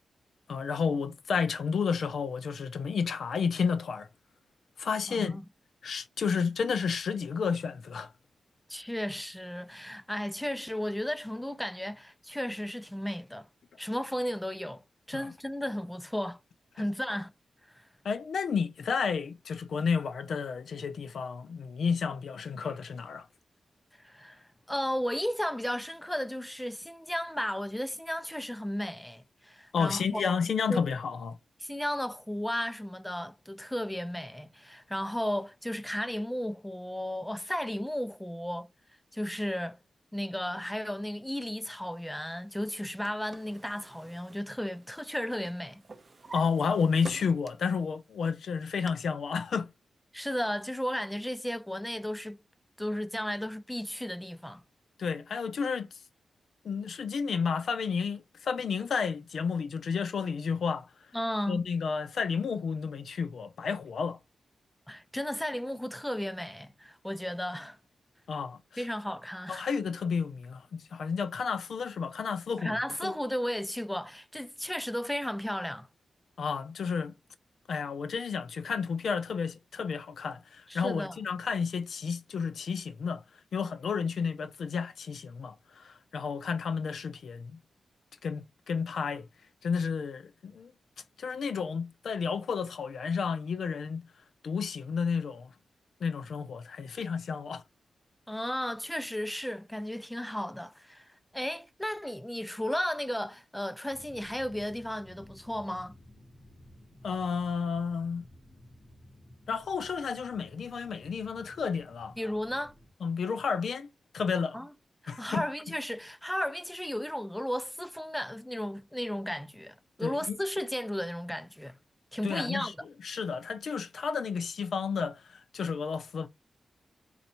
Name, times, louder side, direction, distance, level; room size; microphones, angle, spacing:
voice 1, 0.5-4.1 4.8-5.4 5.8-8.1 15.1-15.3 18.0-23.3 29.7-31.4 46.3-49.7 55.0-56.0 56.6-60.9 61.5-64.2 68.3-68.8 69.5-72.7 73.0-73.1 76.4-77.1 77.7-83.2 83.5-87.6 88.2-89.2 89.6-90.7 91.2-94.0 94.4-95.5 96.0-97.6 107.0-108.2 109.5-112.1 113.0-113.9 114.1-114.6 115.1-115.4 120.0-120.4 122.2-122.7 123.0-126.3, left 6 dB, 70° left, 0.5 m, -31 dB
voice 2, 5.1-5.4 8.7-13.5 13.8-14.8 15.1-16.4 16.7-17.3 17.7-17.8 24.0-30.3 30.7-30.9 31.6-38.7 39.1-39.8 40.1-45.8 50.1-52.4 52.8-54.6 61.1-61.6 64.9-67.8 68.8-69.7 72.6-75.9 80.7-81.2 98.3-101.1 101.3-106.0 112.2-112.7 114.4-114.7 115.0-121.8 122.1-122.7, equal, 5° left, 0.4 m, -34 dB
Drawer open or close, 42.7-45.1 45.4-47.8 48.2-48.9, right 3 dB, 35° right, 0.7 m, -48 dB
sound 1, 103.9-112.9, left 1 dB, 45° left, 2.2 m, -55 dB
4.2 x 4.0 x 2.9 m
wide cardioid pair, 115°, 0 cm